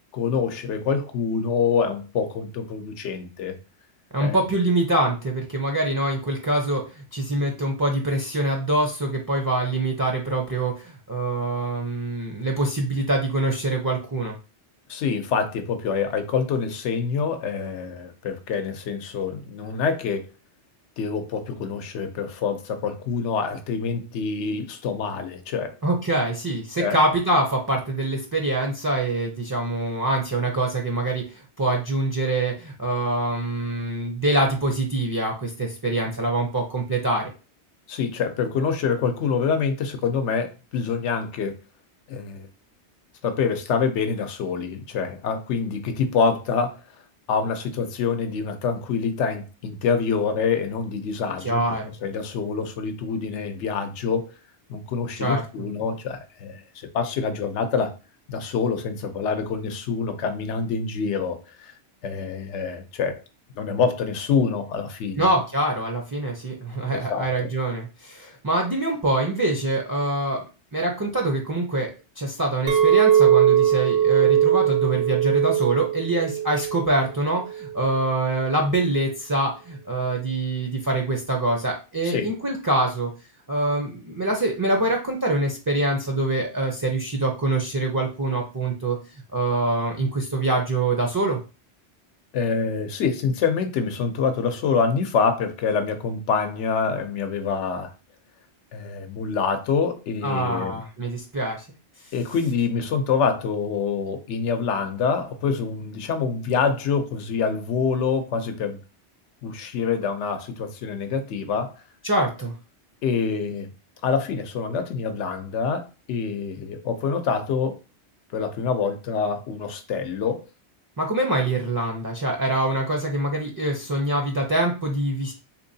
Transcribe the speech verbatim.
conoscere qualcuno è un po' controproducente. È un po' Eh, più limitante perché magari no, in quel caso ci si mette un po' di pressione addosso che poi va a limitare proprio ehm, le possibilità di conoscere qualcuno. sì, infatti proprio hai, hai colto nel segno, eh, perché nel senso non è che devo proprio conoscere per forza qualcuno, altrimenti sto male, cioè, Ok, sì, se eh, capita fa parte dell'esperienza e diciamo, anzi è una cosa che magari può aggiungere ehm, dei lati positivi a questa esperienza, la va un po' a completare. sì, cioè per conoscere qualcuno veramente, secondo me, bisogna anche eh, sapere stare bene da soli, cioè, ah, quindi che ti porta a una situazione di una tranquillità in- interiore e non di disagio, perché Chiaro, sei da solo, solitudine, in viaggio, non conosci certo. nessuno, cioè, eh, se passi la giornata da, da solo, senza parlare con nessuno, camminando in giro, eh, eh, cioè, non è morto nessuno alla fine. No, chiaro, alla fine sì, hai Esatto. ragione. Ma dimmi un po', invece, uh, mi hai raccontato che comunque c'è stata un'esperienza quando ti sei eh, ritrovato a dover viaggiare da solo e lì hai, hai scoperto, no, uh, la bellezza uh, di, di fare questa cosa. E in Sì. quel caso, uh, me la, se- me la puoi raccontare un'esperienza dove uh, sei riuscito a conoscere qualcuno appunto uh, in questo viaggio da solo? Eh, sì, essenzialmente mi sono trovato da solo anni fa perché la mia compagna eh, mi aveva eh, mollato e, Ah, mi dispiace. e quindi mi sono trovato in Irlanda. Ho preso un, diciamo, un viaggio così al volo, quasi per uscire da una situazione negativa. Certo. E alla fine sono andato in Irlanda e ho prenotato per la prima volta un ostello. Ma come mai l'Irlanda? Cioè, era una cosa che magari eh, sognavi da tempo di vis-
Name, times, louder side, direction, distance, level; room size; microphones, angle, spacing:
voice 1, 0.1-3.5 4.2-4.4 14.9-20.3 21.0-25.8 26.8-27.0 37.9-41.5 42.1-42.5 43.2-46.8 47.3-51.6 52.0-54.3 54.7-57.9 58.3-61.7 62.0-63.2 63.5-65.2 66.9-67.5 82.0-82.2 92.3-97.9 98.7-100.8 102.1-108.8 109.4-111.7 113.0-113.7 114.0-117.8 118.3-120.5, left 5 dB, 85° left, 0.9 m, -26 dB
voice 2, 4.1-14.3 25.8-37.3 51.4-51.9 55.2-55.4 65.2-70.4 70.7-83.1 83.5-89.0 89.3-91.4 100.2-101.6 112.0-112.5 121.0-125.3, right 2 dB, 25° right, 0.4 m, -24 dB
Chink clink, 72.7-77.0 77.3-77.8, right 10 dB, 65° right, 0.8 m, -20 dB
3.6 x 3.0 x 2.6 m
omnidirectional pair, 1.2 m